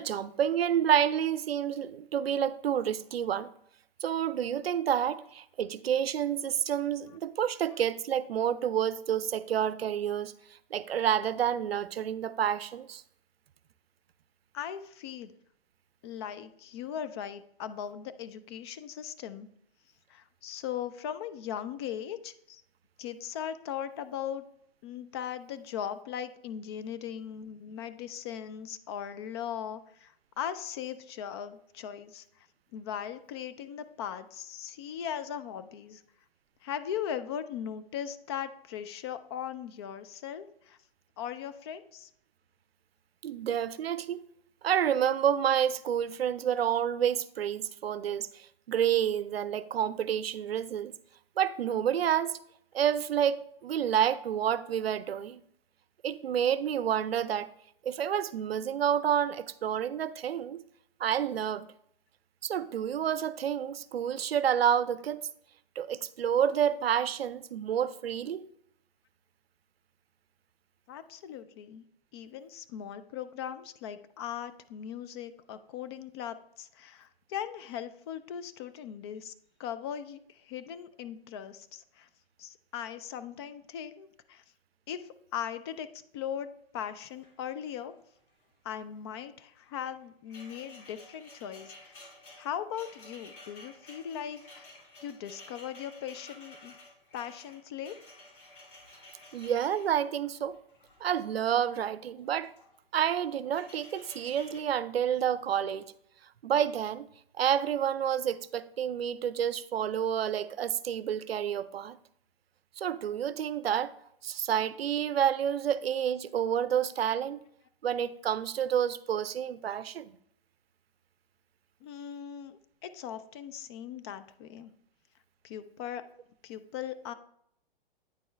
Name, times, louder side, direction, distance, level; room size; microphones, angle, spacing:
voice 1, 0.0-3.5 4.0-10.3 10.7-13.0 43.2-44.2 44.6-51.0 51.4-52.4 52.7-55.4 56.0-57.5 57.8-60.6 61.0-61.7 62.4-65.3 65.8-68.5 99.3-100.6 101.0-102.5 102.9-105.9 106.4-107.1 107.4-112.0 112.8-113.9 114.2-117.4 117.8-120.1, right 9 dB, 85° right, 0.5 m, -29 dB
voice 2, 14.5-15.3 16.0-19.5 20.1-22.6 23.0-24.4 24.8-32.2 32.7-36.0 36.6-40.8 41.2-42.1 70.9-71.8 72.1-79.3 79.6-82.1 82.4-84.4 84.9-87.9 88.6-91.9 92.4-94.7 95.0-96.8 97.1-97.9 121.8-124.7 125.4-126.0 126.4-127.1, left 9 dB, 30° left, 0.3 m, -39 dB
sound 1, 86.7-86.8 87.1-87.9 88.2-88.4 89.6-101.8 102.3-102.8 103.1-104.6, left 2 dB, 60° left, 2.4 m, -53 dB
9.2 x 4.3 x 3.2 m
hypercardioid pair, 125°, 29 cm